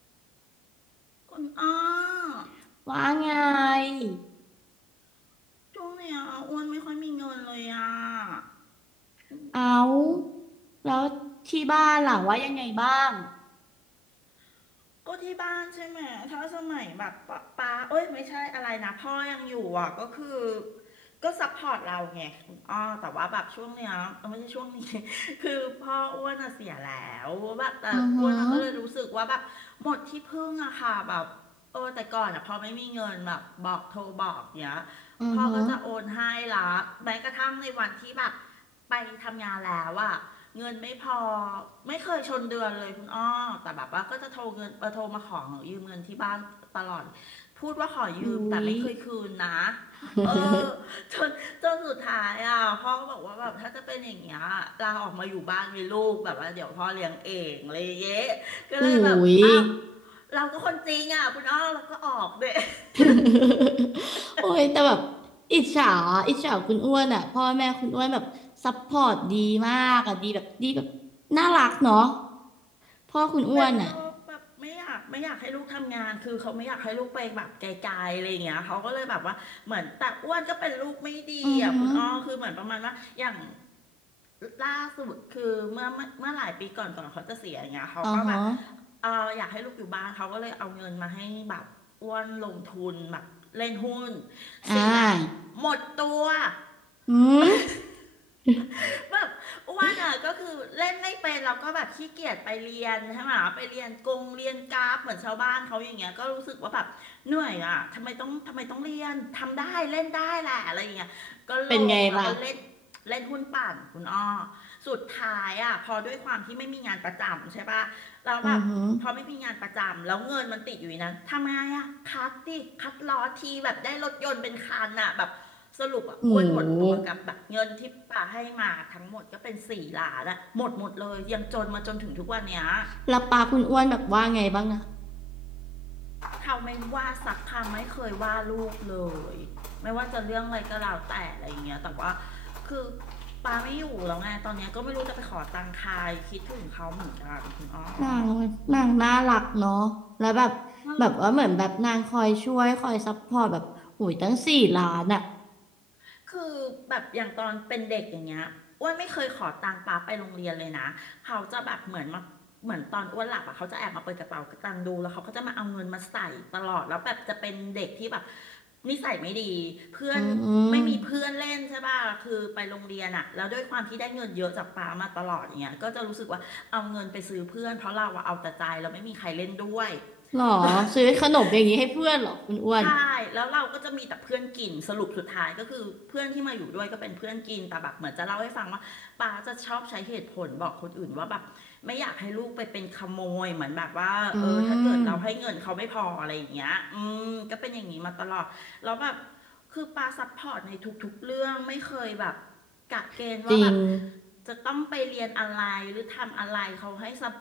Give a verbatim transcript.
คุณอ้อว่าไงช่วงเนี้ยอ้วนไม่ค่อยมีเงินเลยอ่ะเอาแล้วที่บ้านล่ะว่ายังไงบ้างก็ที่บ้านใช่ไหมถ้าสมัยแบบป้าป้าเอ้ยไม่ใช่อะไรนะพ่อยังอยู่อ่ะก็คือก็ซัพพอร์ตเราไงคุณอ้อแต่ว่าแบบช่วงเนี้ยเออไม่ใช่ช่วงนี้คือพ่ออ้วนอะเสียแล้วแบบแต่อือหืออ้วนอะก็เลยรู้สึกว่าแบบหมดที่พึ่งอะค่ะแบบเออแต่ก่อนอะพอไม่มีเงินแบบบอกโทรบอกเนี้ยพ่ออือหือก็จะโอนให้ละแม้กระทั่งในวันที่แบบไปทำงานแล้วอะ เงินไม่พอไม่เคยชนเดือนเลยคุณอ้อแต่แบบว่าก็จะโทรเงินเออโทรมาขอยืมเงินที่บ้านตลอดพูดว่าขอยืมแต่อุ้ย ไม่เคยคืนนะเออ จนจนสุดท้ายอ่ะพ่อก็บอกว่าแบบถ้าจะเป็นอย่างเงี้ยลาออกมาอยู่บ้านมีลูกแบบว่าเดี๋ยวพ่อเลี้ยงเองอะไรอย่างเงี้ยก็เลอุ้ยแบบย อ้าวเราก็คนจริงอ่ะคุณอ้อเราก็ออกเด็ โอ้ยแต่แบบอิจฉาอิจฉาคุณอ้วนอ่ะพ่อแม่คุณอ้วนแบบซัพพอร์ตดีมากอ่ะดีแบบดีแบบน่ารักเนาะพ่อคุณอ้วนอ่ะเป็นเพราะแบบไม่อยากไม่อยากให้ลูกทำงานคือเขาไม่อยากให้ลูกไปแบบไกลๆอะไรอย่างเงี้ยเขาก็เลยแบบว่าเหมือนแต่อ้วนก็เป็นลูกไม่ดีอือหืออ่ะคุณอ้อคือเหมือนประมาณว่าอย่างล่าสุดคือเมื่อเมื่อเมื่อหลายปีก่อนก่อนเขาจะเสียอย่างเงี้ยเขาอ๋อฮะก็แบบเอออยากให้ลูกอยู่บ้านเขาก็เลยเอาเงินมาให้แบบอ้วนลงทุนแบบเล่นหุ้นอ่เสียาหมดตัว อืมแบบอ้วนอ่ะก็คือเล่นไม่เป็นเราก็แบบขี้เกียจไปเรียนใช่ไหมไปเรียนกงเรียนกราฟเหมือนชาวบ้านเขาอย่างเงี้ยก็รู้สึกว่าแบบเหนื่อยอ่ะทำไมต้องทำไมต้องเรียนทำได้เล่นได้แหละอะไรอย่างเงี้ยก็ลเป็นไงงแล้วล่ะก็เล่นเล่นหุ้นปั่นคุณอ้อสุดท้ายอ่ะพอด้วยความที่ไม่มีงานประจำใช่ปะแล้วแบบอือหือพอไม่มีงานประจำแล้วเงินมันติดอยู่ในนั้นทำไงอ่ะคัดดิคัดล้อทีแบบได้รถยนต์เป็นคันอ่ะแบบ สรุปอ่ะโอ้อ้วนหมดตัวกับแบบเงินที่ป่าให้มาทั้งหมดก็เป็นสี่ล้านอะหมดหมดเลยยังจนมาจนถึงทุกวันเนี้ยแล้วปาคุณอ้วนแบบว่าไงบ้างอะเขาไม่ว่าสักคำไม่เคยว่าลูกเลยไม่ว่าจะเรื่องอะไรก็แล้วแต่อะไรอย่างเงี้ยแต่ว่าคือปาไม่อยู่แล้วไงตอนเนี้ยก็ไม่รู้จะไปขอตังค์ใครคิดถึงเขาเหมือนกันคุณอ้อนางนางน่ารักเนาะแล้วแบบนั่นแหละ แบบว่าเหมือนแบบนางคอยช่วยคอยซัพพอร์ตแบบหุยตั้งสี่ล้านอะคือแบบอย่างตอนเป็นเด็กอย่างเงี้ยอ้วนไม่เคยขอตังค์ป้าไปโรงเรียนเลยนะเขาจะแบบเหมือนมาเหมือนตอนอ้วนหลับอ่ะเขาจะแอบมาเปิดกระเป๋ากตังค์ดูแล้วเขาก็จะมาเอาเงินมาใส่ตลอดแล้วแบบจะเป็นเด็กที่แบบนิสัยไม่ดีเพื่ออืนไม่มีมเพื่อนเล่นใช่ป่ะคือไปโรงเรียนอ่ะแล้วด้วยความที่ได้เงินเยอะจากป้ามาตลอดอย่างเงี้ยก็จะรู้สึกว่าเอาเงินไปซื้อเพื่อนเพราะเราอะเอาแต่ใจเราไม่มีใครเล่นด้วย หรอซื้อขนมอย่างนี้ให้เพื่อนเหรอคุณอ้วนใช่แล้วเราก็จะมีแต่เพื่อนกินสรุปสุดท้ายก็คือเพื่อนที่มาอยู่ด้วยก็เป็นเพื่อนกินแต่แบบเหมือนจะเล่าให้ฟังว่าป้าจะชอบใช้เหตุผลบอกคนอื่นว่าแบบไม่อยากให้ลูกไปเป็นขโมยเหมือนแบบว่าอืเออถ้าเกิดเราให้มเงินเขาไม่พออะไรอย่างเงี้ยอืมก็เป็นอย่างนี้มาตลอดแล้วแบบคือปาซัพพอร์ตในทุกๆเรื่องไม่เคยแบบกะเกณฑ์ว่าแบบจริงจะต้องไปเรียนอะไรหรือทำอะไรเขาให้ส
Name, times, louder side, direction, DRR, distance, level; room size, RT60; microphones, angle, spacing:
voice 1, 1.3-2.5 5.7-8.4 9.3-9.6 15.1-20.7 20.9-31.3 31.7-38.6 38.9-46.4 46.7-59.7 60.1-63.2 64.4-64.5 73.2-83.6 84.4-88.7 89.0-91.6 92.0-93.2 93.5-95.2 95.5-96.5 97.2-97.8 98.7-112.6 113.1-118.6 119.0-132.9 136.4-139.5 139.8-142.9 143.4-148.3 148.7-148.9 150.8-151.6 156.0-158.5 158.8-162.2 162.6-170.4 170.7-180.0 180.3-181.6 182.8-202.4 202.9-204.0 204.5-207.3, left 6 dB, 40° left, 7 dB, 1.1 m, -32 dB
voice 2, 2.9-4.2 9.5-10.2 10.8-11.1 11.5-13.3 27.9-28.6 35.2-35.8 48.2-48.9 50.2-50.7 58.8-59.7 63.0-65.0 65.5-68.2 68.6-70.8 71.3-72.1 73.1-73.9 81.4-82.0 88.0-88.6 94.6-95.3 97.1-97.6 98.5-98.6 99.8-99.9 111.7-112.3 118.4-119.0 126.2-127.0 133.1-134.8 148.0-149.9 150.2-150.5 151.0-153.6 154.0-155.2 170.1-171.0 180.3-182.9 194.3-195.2 203.5-204.0, right 1 dB, 5° right, 7 dB, 0.7 m, -22 dB
sound 1, 131.1-149.6, right 17 dB, 50° right, 0.9 m, -40 dB
sound 2, 136.2-148.2, left 3 dB, 75° left, 3.2 m, -45 dB
13.5 x 4.8 x 6.0 m, 0.94 s
supercardioid pair, 95°, 4 cm